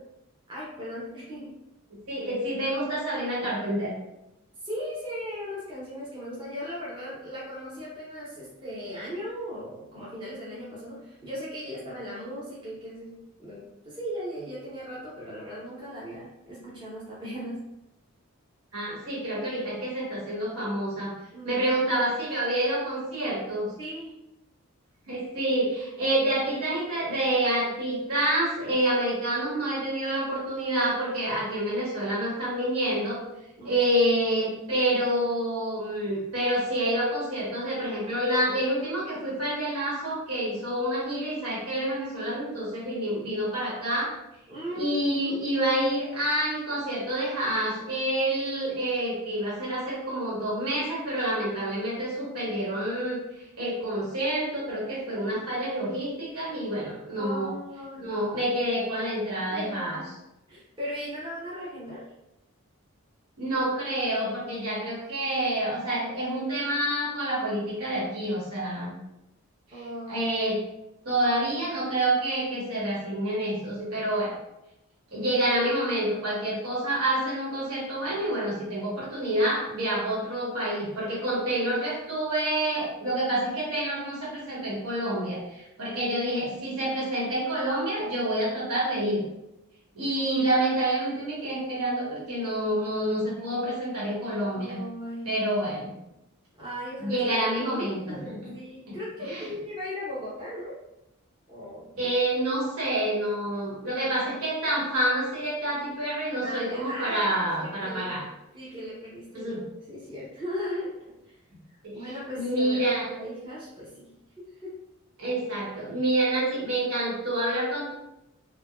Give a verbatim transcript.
Sí, sí te gusta Sabrina Carpenter. Sí, hay unas canciones que me gustan. Yo la verdad la conocí apenas este año o como a finales del año pasado. Yo sé que ella ya estaba en la música y que es, mm, pues sí, ya, ya, ya tenía rato, pero la verdad nunca la había escuchado hasta apenas. Ah, sí, creo que ahorita es que se está haciendo famosa. Me Ujú. preguntaba si yo había ido a conciertos. Sí. Sí, eh, de artistas inte- de artistas eh, americanos no he tenido la oportunidad porque aquí en Venezuela no están viniendo, Mm. eh, pero, mm, pero sí he ido a conciertos de, por ejemplo, la, el último que fui fue el de Lazo, que hizo una gira y sabes que él es venezolano, entonces vini- vino para acá y Mm. iba a ir al concierto de Hash, el, eh, que iba a ser hace como dos meses, pero lamentablemente suspendieron el concierto, creo que fue unas fallas logísticas y bueno, no, Oh, no, me quedé con la entrada de Hash. pero ¿y no la van a reagendar? No creo, porque ya creo que, o sea, es, es un tema con la política de aquí, o sea, Oh, eh, todavía no creo que, que se reasignen eso, sí, pero bueno. Llegará mi momento, cualquier cosa hacen un concierto bueno y bueno, si tengo oportunidad, viajo a otro país, porque con Taylor yo estuve, lo que pasa es que Taylor no se presentó en Colombia, porque yo dije, si se presenta en Colombia, yo voy a tratar de ir. Y lamentablemente me quedé esperando porque no, no, no se pudo presentar en Colombia, ay, pero bueno, ay, ojalá sí llegará mi vaya. momento. Sí, creo que vi que va a ir a Bogotá, ¿no? Oh, no. Eh, no sé, no. Lo que pasa es que tan fan así de Katy Perry no Ah, soy ya. como Ah, sí, para, cierto. para pagar. Sí, que le perdiste el Pues, hilo. Sí, cierto. Bueno, pues sí, ahora que mira, hay hash, pues sí. exacto. Mira, Nancy, me encantó hablar contigo.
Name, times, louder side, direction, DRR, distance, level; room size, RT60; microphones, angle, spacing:
voice 1, 0.5-1.5 4.6-17.6 21.3-21.6 23.8-24.1 33.6-33.9 44.5-45.4 57.1-58.1 59.5-60.2 60.5-62.0 69.7-70.3 90.1-90.4 94.5-95.3 96.6-97.2 97.6-100.7 101.5-102.1 106.4-108.2 108.5-109.6 109.9-111.3 111.9-114.1 114.4-114.8, equal, 20° right, -8 dB, 0.7 m, -38 dB
voice 2, 2.1-4.0 18.7-21.1 21.4-23.7 25.1-33.2 33.6-44.1 44.7-53.2 53.6-57.5 58.0-60.0 63.4-69.0 70.1-70.6 71.0-74.3 75.1-89.2 89.9-94.8 95.2-95.9 97.0-98.2 98.9-99.5 102.0-108.2 109.3-109.6 111.8-111.9 112.3-113.1 115.2-117.9, right 1 dB, 85° right, -6 dB, 1.3 m, -28 dB
3.3 x 2.2 x 2.3 m, 0.89 s
head